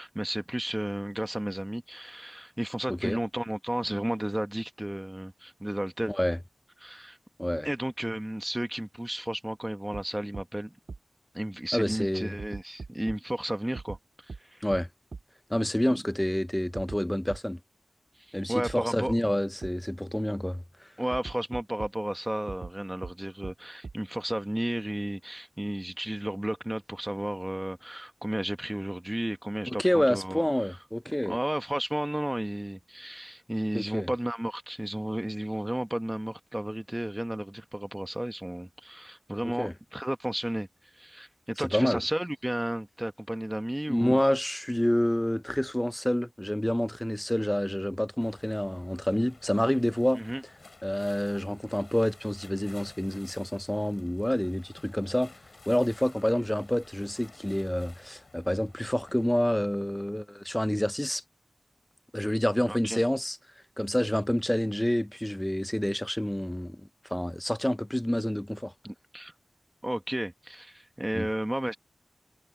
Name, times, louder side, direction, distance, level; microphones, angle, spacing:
voice 1, 0.0-6.1 6.8-7.2 7.6-10.7 11.3-14.6 15.9-16.0 18.2-19.1 21.0-30.5 31.1-40.7 40.9-44.2 50.1-50.4 62.7-63.0 68.8-69.3 69.8-71.7, right 1 dB, 15° right, 1.3 m, -33 dB
sound 1, 9.9-10.0 10.3-10.4 10.9-11.0 12.4-13.2 13.7-14.0 14.3-14.4 14.7-14.8 15.1-15.2 16.7-17.0 17.3-17.4 18.7-18.8 19.1-19.2 19.6-19.7 21.1-21.9 22.5-22.7 23.0-23.1 23.4-23.5 23.8-23.9, right 4 dB, 80° right, 5.9 m, -39 dB
voice 2, 11.7-12.3 14.6-14.9 15.5-17.6 18.3-20.9 29.7-31.4 33.7-34.1 39.4-39.7 41.7-42.0 43.9-50.2 50.8-55.3 55.7-61.2 62.1-63.4 63.8-66.8 67.1-68.7 71.1-71.3, left 1 dB, 10° left, 0.6 m, -28 dB
sound 2, 48.2-59.5, left 3 dB, 60° left, 4.8 m, -54 dB
wide cardioid pair, 70°, 0 cm